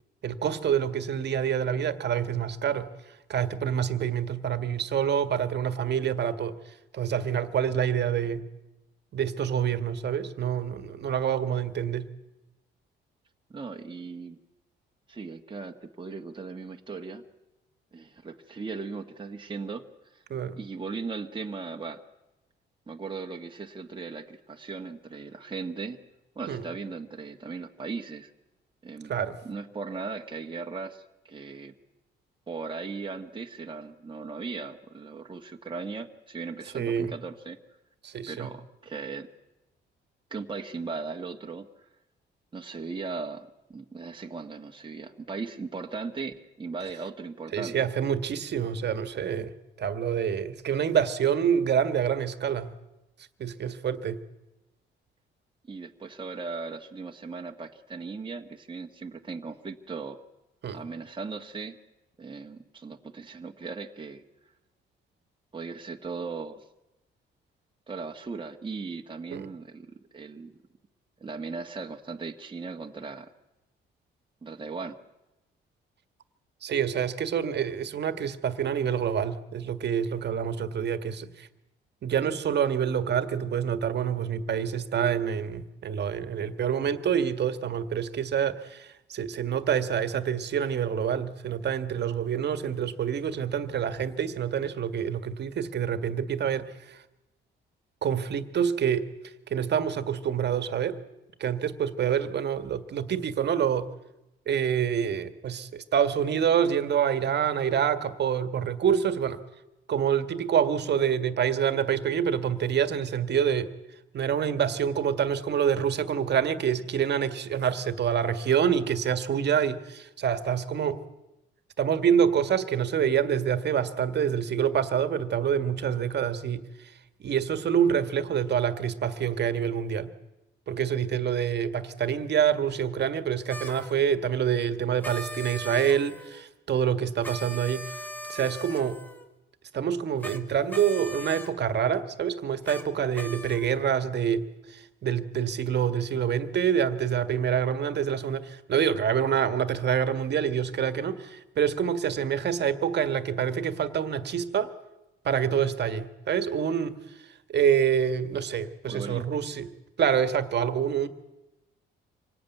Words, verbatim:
el costo de lo que es el día a día de la vida cada vez es más caro. Cada vez te ponen más impedimentos para vivir solo, para tener una familia, para todo. Entonces, al final, ¿cuál es la idea de, de estos gobiernos, ¿sabes? No, no, no, no lo acabo como de entender. No, y sí, acá te podría contar la misma historia, eh, repetiría lo mismo que estás diciendo, Claro. y volviendo al tema, va, me acuerdo de lo que decías el otro día de la crispación entre la gente, bueno, se está Ujú. viendo entre también los países. Em, Claro. no es por nada que hay guerras que por ahí antes eran, no, no había, lo Rusia-Ucrania, si bien empezó en Sí, dos mil catorce, sí, sí. pero que, que un país invada al otro no se veía, ¿desde hace cuándo no se veía? Un país importante invade a otro Sí, sí, importante. hace muchísimo, o sea, no sé, te hablo de... Es que una invasión grande a gran escala. Es que es, que es fuerte. Y después ahora las últimas semanas Pakistán e India, que si bien siempre están en conflicto Mm. amenazándose, eh, son dos potencias nucleares que puede irse todo, toda la basura. Y Mm. también el- el- la amenaza constante de China contra, contra Taiwán. Sí, o sea, es que son, eh, es una crispación a nivel global, es lo que, es lo que hablamos el otro día, que es, ya no es solo a nivel local, que tú puedes notar, bueno, pues mi país está en, en- en lo- en el peor momento y todo está mal, pero es que esa, se, se nota esa, esa tensión a nivel global, se nota entre los gobiernos, entre los políticos, se nota entre la gente y se nota en eso, lo que, lo que tú dices, que de repente empieza a haber conflictos que, que no estábamos acostumbrados a ver, que antes pues puede haber, bueno, lo, lo típico, ¿no? Lo, eh, pues Estados Unidos yendo a Irán, a Irak a por, por recursos, y bueno, como el típico abuso de, de país grande a país pequeño, pero tonterías en el sentido de, no era una invasión como tal, no es como lo de Rusia con Ucrania, que es- quieren anexionarse toda la región y que sea suya, y, o sea, estás como... Estamos viendo cosas que no se veían desde hace bastante, desde el siglo pasado, pero te hablo de muchas décadas y, y eso es solo un reflejo de toda la crispación que hay a nivel mundial. Porque eso dices lo de Pakistán, India, Rusia, Ucrania, pero es que hace nada fue también lo del tema de Palestina, Israel, todo lo que está pasando ahí. O sea, es como, estamos como entrando en una época rara, ¿sabes? Como esta época de, de preguerras de, del, del siglo, del siglo veinte, de antes de la Primera Guerra Mundial, antes de la Segunda. No digo que va a haber una, una Tercera Guerra Mundial y Dios quiera que no, pero es como que se asemeja a esa época en la que parece que falta una chispa para que todo estalle, ¿sabes? Un, eh, no sé, pues eso, Rusia. Claro, exacto, algo, un,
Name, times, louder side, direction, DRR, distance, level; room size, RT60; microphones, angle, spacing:
voice 1, 0.2-2.9 3.3-6.6 6.9-8.4 9.1-12.1 20.3-20.6 26.5-26.6 29.1-29.4 36.7-37.1 38.0-38.5 47.5-52.7 53.4-54.2 60.6-60.8 69.3-69.5 76.6-81.5 82.0-97.0 98.0-99.1 99.5-101.0 101.4-103.9 104.5-109.4 109.9-113.7 114.1-121.0 121.8-126.7 127.2-130.1 130.7-139.0 139.7-154.7 155.3-157.0 157.5-159.7 160.0-161.1, right 8 dB, 60° right, 11 dB, 1.7 m, -27 dB
voice 2, 13.5-14.4 15.1-17.2 17.9-20.2 20.6-22.0 22.9-26.0 26.4-28.3 28.8-29.1 29.4-31.7 32.5-37.6 38.3-39.3 40.3-41.7 42.5-47.9 55.7-60.2 60.7-61.8 62.2-64.2 65.5-66.6 67.9-70.5 71.2-73.3 74.4-75.0 158.9-159.2, right 4 dB, 25° right, 3 dB, 1.6 m, -38 dB
sound 1, 133.5-133.9 135.0-136.4 137.2-139.3 140.2-140.4 140.7-141.5 142.6-142.8 143.1-143.8, equal, 10° left, 1.9 m, -39 dB
26.0 x 18.0 x 9.3 m, 0.97 s
cardioid pair, 90°, 20 cm